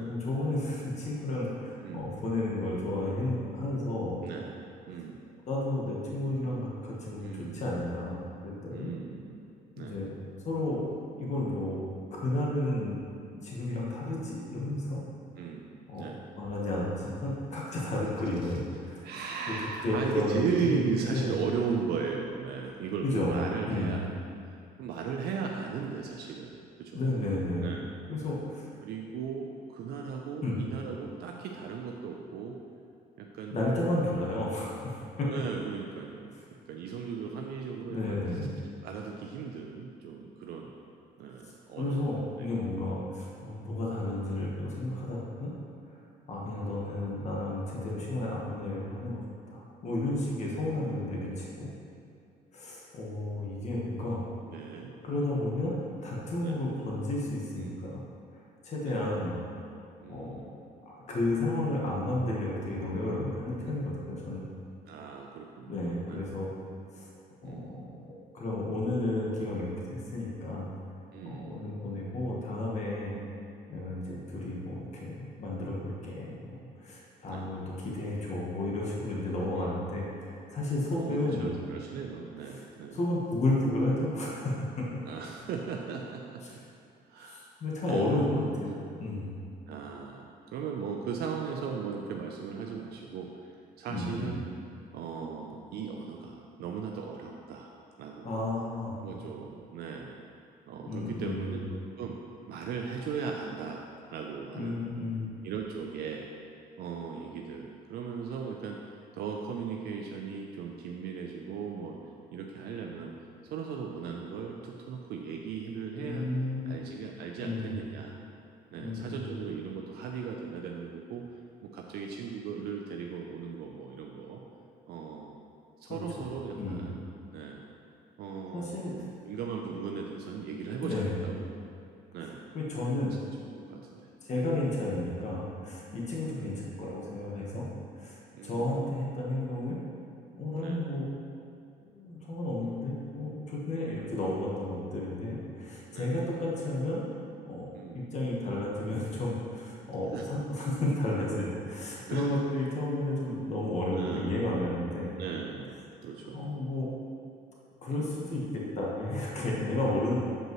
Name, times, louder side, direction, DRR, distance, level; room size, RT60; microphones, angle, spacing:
voice 1, 0.0-4.2 5.5-8.9 9.7-10.1 10.4-10.8 11.2-11.8 12.1-13.0 13.3-15.0 15.9-16.1 16.4-19.0 19.5-19.6 19.8-20.8 21.1-21.3 23.0-24.0 26.9-27.7 28.1-28.7 30.4-30.6 33.5-35.3 37.9-38.5 41.8-45.5 46.3-51.7 52.5-54.2 55.0-55.8 56.0-58.0 58.6-59.4 60.1-60.5 60.9-64.4 65.7-66.5 66.9-67.0 67.4-70.7 71.2-73.2 73.7-76.5 76.8-81.5 82.5-82.6 82.9-84.8 87.2-88.7 89.0-89.3 93.9-94.3 98.2-98.9 100.9-101.6 104.5-105.3 116.0-116.7 117.4-117.8 118.8-119.3 125.9-126.0 126.6-126.8 128.5-129.1 130.8-131.2 132.5-133.2 134.3-137.6 137.9-139.8 140.4-141.1 141.9-147.0 147.5-147.7 148.1-155.1 156.3-156.9 157.8-158.4 158.7-160.2, left 1 dB, 45° left, -4 dB, 1.3 m, -32 dB
voice 2, 4.2-4.6 4.9-5.2 7.2-7.8 8.7-9.5 9.8-10.0 15.4-15.7 16.0-16.2 18.4-18.5 19.0-24.2 24.5-27.2 27.6-27.9 28.8-32.6 33.2-34.0 35.3-36.4 36.7-38.2 38.8-40.7 41.2-42.1 42.4-42.5 54.4-54.9 56.4-56.6 57.6-57.8 58.8-59.1 60.0-60.5 63.6-63.7 64.9-66.3 67.4-67.7 71.1-71.6 77.3-77.5 79.5-79.8 80.6-83.0 85.1-86.6 87.1-87.4 87.8-88.2 88.8-88.9 89.7-94.4 94.9-97.7 98.0-98.5 99.0-100.1 100.7-102.2 102.5-104.9 105.4-106.3 106.8-112.0 112.3-113.1 113.4-116.2 116.7-118.2 118.7-124.4 124.9-125.3 125.8-127.0 127.3-127.7 128.2-131.6 132.1-132.4 133.2-133.3 133.7-134.1 134.4-134.5 136.3-136.6 138.3-138.9 140.6-140.8 142.6-142.7 143.8-144.0 145.9-146.2 147.7-148.0 150.0-150.3 152.1-152.3 153.9-154.6 155.2-156.6 157.9-158.1 159.8-159.9, right 6 dB, 70° right, 1 dB, 0.5 m, -37 dB
7.4 x 5.4 x 3.1 m, 2.5 s
cardioid pair, 110°, 17 cm